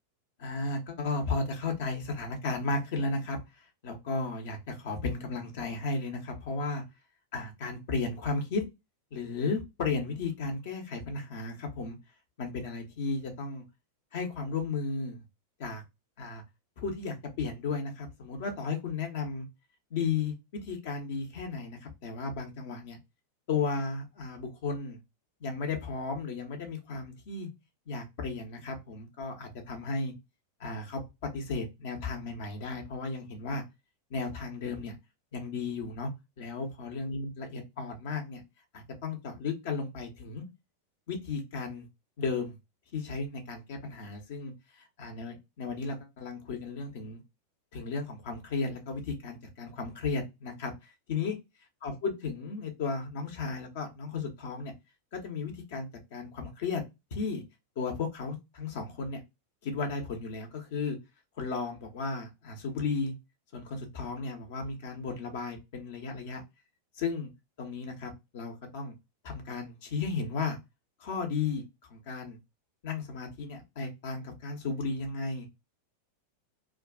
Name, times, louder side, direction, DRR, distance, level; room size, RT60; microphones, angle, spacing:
voice 1, 0.4-3.4 3.8-6.8 7.3-8.6 9.1-12.0 12.4-13.6 14.1-15.2 15.6-15.8 16.2-16.4 16.8-19.5 19.9-20.3 20.6-23.0 23.5-25.0 25.4-27.5 27.9-30.1 30.6-31.0 31.3-33.6 34.1-35.0 35.3-36.1 36.4-38.4 38.7-40.4 41.1-41.9 42.2-42.6 42.9-47.2 47.7-51.4 51.8-54.7 55.1-56.8 57.1-57.4 57.8-59.2 59.6-61.0 61.4-63.1 63.5-66.4 67.0-67.3 67.6-68.9 69.2-70.6 71.0-71.6 71.9-72.4 72.8-75.5, left 4 dB, 50° left, 3 dB, 0.8 m, -34 dB
2.5 x 2.3 x 2.4 m, 0.23 s
figure-of-eight pair, 90°, 0 cm